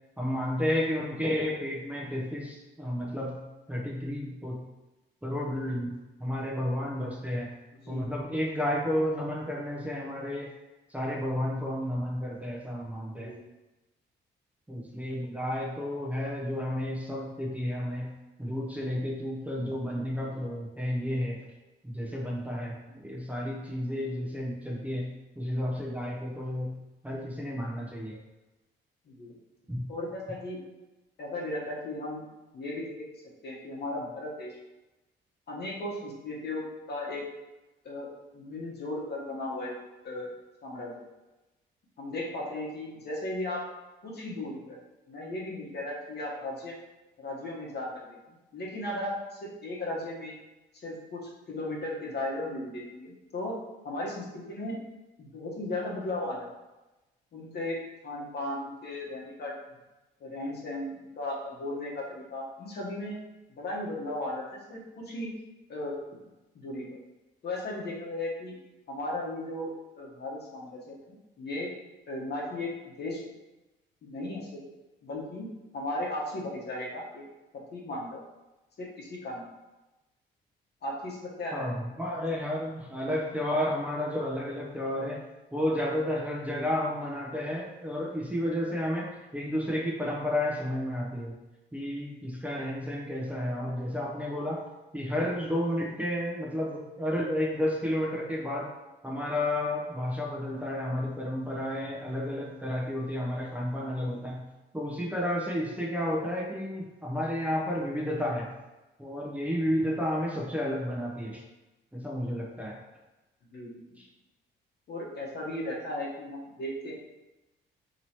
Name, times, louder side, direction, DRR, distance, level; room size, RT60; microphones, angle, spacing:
voice 1, 0.2-3.4 3.7-4.6 5.2-5.9 6.2-7.5 7.9-10.5 10.9-13.3 14.7-18.1 18.4-21.4 21.8-26.8 27.0-28.2 29.7-29.8 81.5-85.2 85.5-91.4 91.7-94.6 94.9-98.7 99.0-104.4 104.7-108.5 109.0-111.4 111.9-112.8 114.0-114.1, left 1 dB, 5° right, -3 dB, 0.7 m, -31 dB
voice 2, 7.8-8.2 13.2-13.5 22.9-23.1 29.1-29.3 29.9-30.6 31.2-32.2 32.5-33.0 33.4-34.6 35.5-37.2 37.8-38.1 38.3-39.7 40.0-40.3 40.6-41.1 42.0-43.6 44.0-44.8 45.1-46.7 47.2-50.3 50.8-53.6 53.8-54.8 55.2-56.5 57.3-57.8 58.0-59.6 60.2-63.2 63.6-65.3 65.7-65.9 66.5-66.9 67.4-68.5 68.9-71.7 72.1-73.2 74.0-74.6 75.0-77.2 77.5-78.2 78.8-79.5 80.8-81.7 113.5-114.0 114.9-116.9, left 1 dB, 55° left, -3 dB, 1.1 m, -36 dB
3.0 x 2.9 x 4.2 m, 1.1 s
cardioid pair, 90°, 20 cm